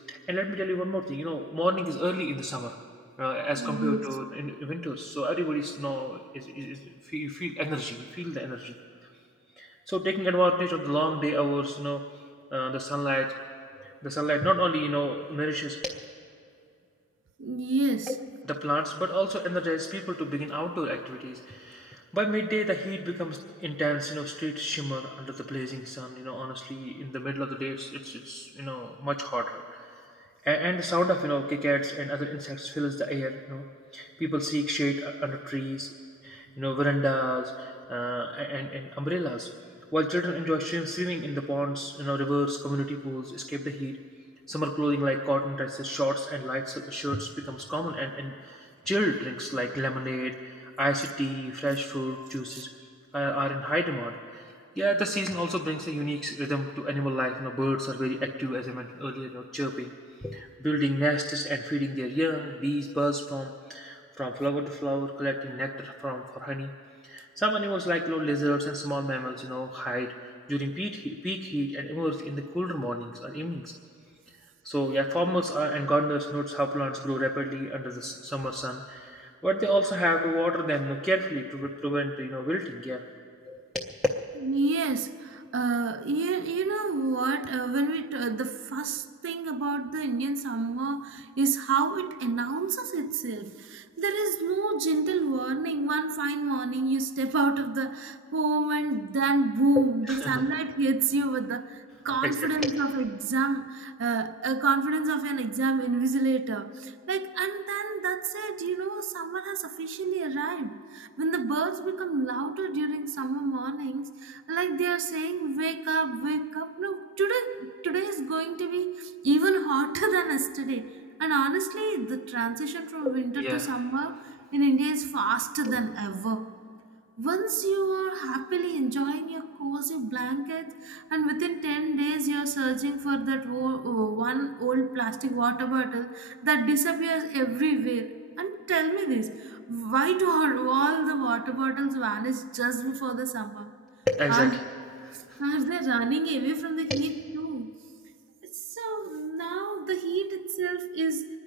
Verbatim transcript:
And let me tell you one more thing. You know, morning is early in the summer uh, as compared Yes. to in winters. So everybody's you know is, is, is feel, feel energy, feel the energy. So taking advantage of the long day hours, you know, uh, the sunlight, the sunlight not only you know nourishes Yes. the plants but also energizes people to begin outdoor activities. By midday, the heat becomes intense. You know, streets shimmer under the blazing sun. You know, honestly, in the middle of the day, it's it's, it's you know much hotter. And, and the sound of you know crickets and other insects fills the air. You know, people seek shade u- under trees, you know, verandas uh, and, and umbrellas. While children enjoy swim- swimming in the ponds, you know, rivers, community pools, escape the heat. Summer clothing like cotton dresses, shorts, and light s- shirts becomes common, and, and chilled drinks like lemonade, iced tea, fresh fruit juices uh, are in high demand. Yeah, the season also brings a unique rhythm to animal life. You know, birds are very active, as I mentioned earlier, you know, chirping, building nests and feeding their young. Bees buzz from from flower to flower, collecting nectar from for honey. Some animals like you know, lizards and small mammals, you know, hide during peak heat, peak heat and emerge in the cooler mornings or evenings. So yeah, farmers are, and gardeners notice how plants grow rapidly under the s- summer sun, but they also have to water them you know, carefully to pre- prevent you know wilting. Yeah. Yes, uh, you, you know what? Uh, when we t- the first thing about the Indian summer is how it announces itself. There is no gentle warning. One fine morning, you step out of the home, and then boom, the sunlight hits you with the Exactly. confidence of exam, uh, uh, confidence of an exam invigilator. Like, and then that's it. You know, summer has officially arrived. When the birds become louder during summer mornings, like they are saying wake up, wake up, no, today today is going to be even hotter than yesterday. And honestly, the transition from winter to Yeah. summer in India is faster than ever. Once you are happily enjoying your cozy blankets, and within ten days you're searching for that o- o- one old plastic water bottle that disappears everywhere. And tell me this, why do all all the water bottles vanish just before the summer? Are, Exactly. are they running away from the heat too? So now the heat itself is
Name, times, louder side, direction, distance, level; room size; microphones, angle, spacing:
voice 1, 0.1-2.8 3.2-8.8 9.6-12.0 12.5-13.3 13.8-16.0 18.1-18.2 18.4-30.0 30.4-33.6 33.9-35.9 36.2-39.5 39.9-43.9 44.5-52.7 53.1-59.9 60.2-66.7 67.0-73.7 74.6-83.0 83.5-83.9 99.8-100.4 102.2-102.7 123.0-123.7 125.6-125.7 144.1-144.5 145.0-145.4 146.9-147.0, equal, ahead, 0.5 m, -30 dB
voice 2, 3.6-4.2 17.4-18.1 84.4-120.9 121.2-124.2 124.5-126.5 127.2-143.7 144.3-144.6 145.4-147.7 148.4-151.3, right 3 dB, 55° right, 0.5 m, -28 dB
24.5 x 10.5 x 5.0 m
head